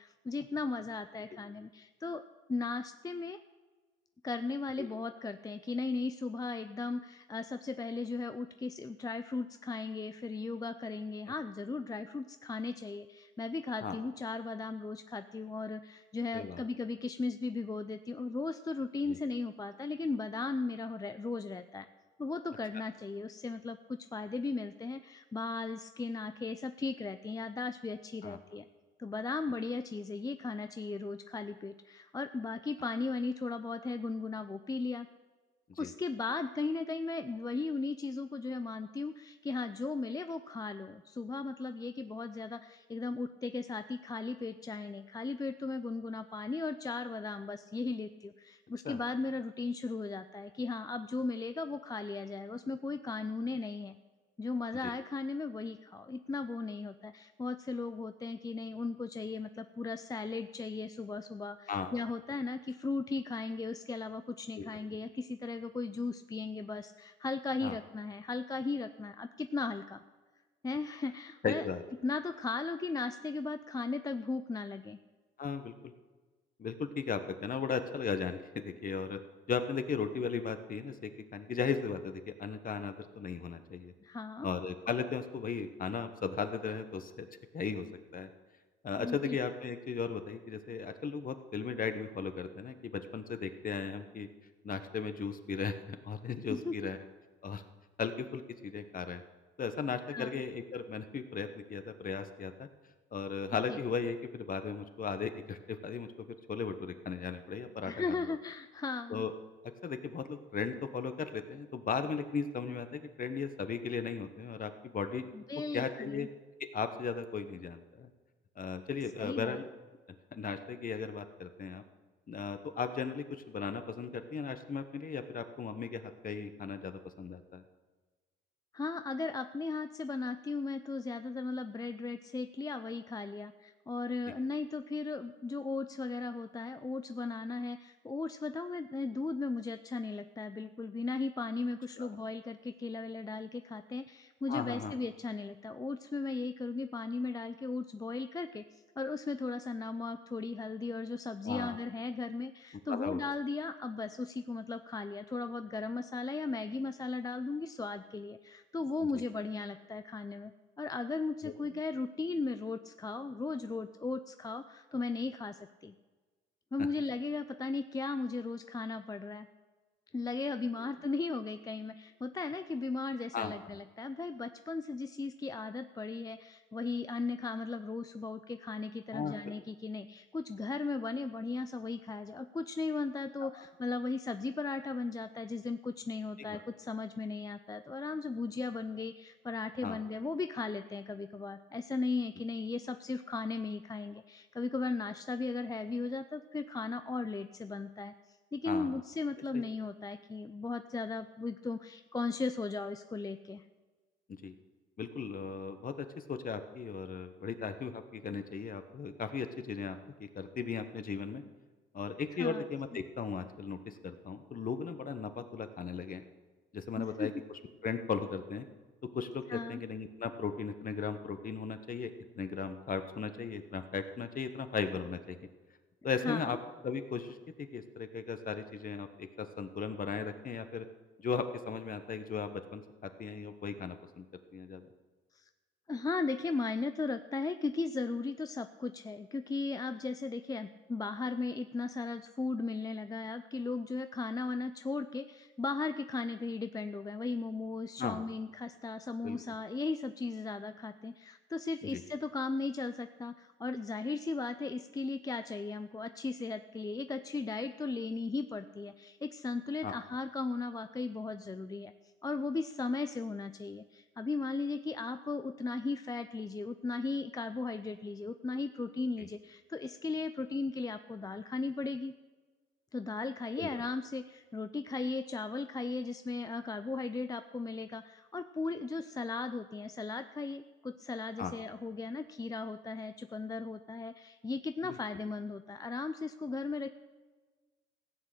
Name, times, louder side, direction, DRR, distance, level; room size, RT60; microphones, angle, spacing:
voice 1, 0.0-2.2 2.5-3.4 4.2-21.9 22.2-28.7 29.0-35.1 35.8-54.0 54.4-70.0 70.6-71.7 72.0-75.0 84.0-84.5 89.0-89.4 96.5-96.7 100.1-100.4 103.7-103.8 107.8-109.2 115.3-116.3 119.2-119.6 128.7-160.5 160.8-165.9 166.7-169.5 170.1-198.1 198.5-203.6 212.4-212.7 217.0-217.3 219.5-219.8 226.2-226.6 235.4-235.5 235.9-261.9 262.2-272.1 272.9-286.9, left 4 dB, 20° left, 9 dB, 0.5 m, -37 dB
voice 2, 71.4-71.8 75.4-75.7 76.6-79.2 79.5-83.9 84.4-87.3 87.5-87.9 88.1-88.3 88.8-94.3 94.6-97.0 97.4-97.6 98.0-99.2 99.6-102.7 103.1-106.1 106.5-108.1 109.1-109.3 109.8-115.2 115.7-116.3 116.7-118.1 118.6-119.7 120.3-121.8 122.3-127.6 142.0-142.1 144.5-144.9 151.4-151.8 152.9-153.2 159.0-159.1 161.4-161.5 170.8-170.9 173.3-173.5 179.1-179.4 183.4-183.5 186.4-186.6 189.8-190.0 198.7-199.0 199.5-199.6 204.4-204.5 205.0-211.4 211.9-216.2 216.7-217.3 217.8-218.7 219.1-225.4 226.0-226.6 226.8-230.9 231.2-234.2 234.5-234.9 248.0-248.2 249.2-249.4 251.8-252.0 259.8-260.0 269.2-269.3 273.6-273.7 281.4-281.5, left 6 dB, 45° left, 9 dB, 1.1 m, -37 dB
16.0 x 7.5 x 6.6 m, 1.3 s
cardioid pair, 90°, 20 cm